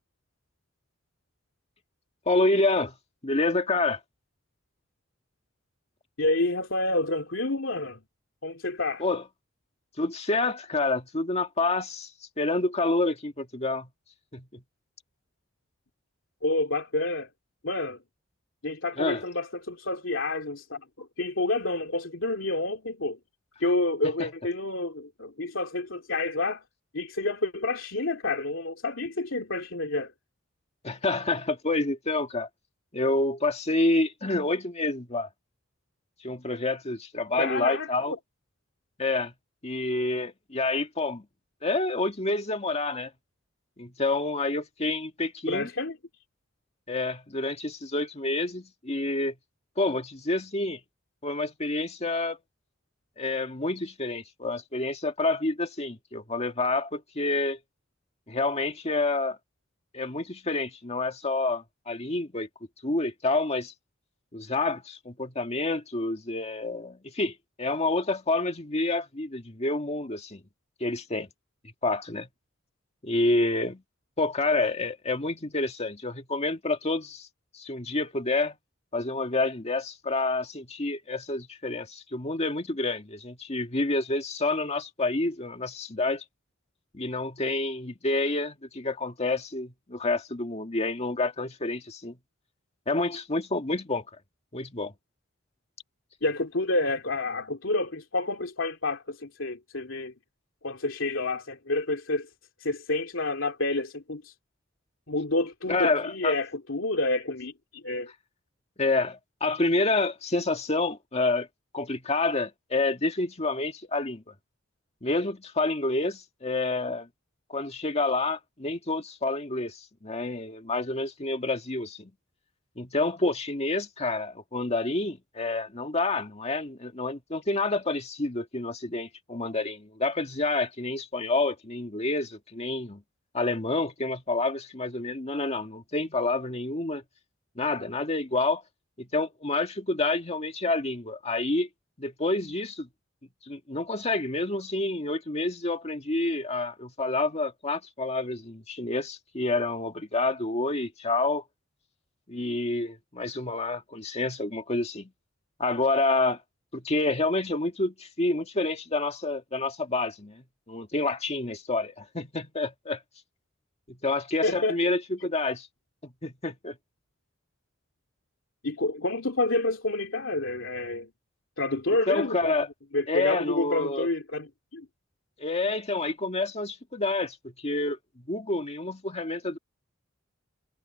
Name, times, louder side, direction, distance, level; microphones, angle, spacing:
voice 1, 2.3-2.9 3.2-4.0 9.0-9.2 10.0-12.1 12.4-13.9 14.3-14.6 19.0-19.2 24.2-24.3 30.8-32.5 32.9-35.3 36.2-38.2 39.0-39.3 39.6-41.3 41.6-43.1 43.8-45.7 46.9-49.4 49.8-50.8 51.2-52.4 53.2-57.6 58.3-59.4 59.9-62.5 62.8-63.7 64.3-70.4 70.8-71.3 71.8-72.3 73.0-73.8 74.2-77.3 77.5-78.6 78.9-86.2 86.9-92.2 92.9-94.0 94.5-94.9 105.7-106.4 108.8-111.5 111.7-114.3 115.0-117.1 117.5-122.1 122.8-133.0 133.3-137.0 137.6-138.6 139.0-141.7 142.0-142.9 143.5-151.4 152.3-155.1 155.6-156.4 156.7-163.0 163.9-165.7 166.2-166.8 172.1-172.7 173.1-174.1 175.4-179.6, left 2 dB, 35° left, 1.9 m, -28 dB
voice 2, 6.2-8.0 8.4-9.0 16.4-17.3 17.6-18.0 18.6-23.2 23.6-26.6 26.9-30.1 37.4-38.2 45.5-46.0 96.2-100.1 100.6-102.3 102.6-104.3 105.1-108.1 164.4-164.8 168.6-171.1 171.6-172.5 172.9-174.9, left 2 dB, 80° left, 2.9 m, -29 dB
head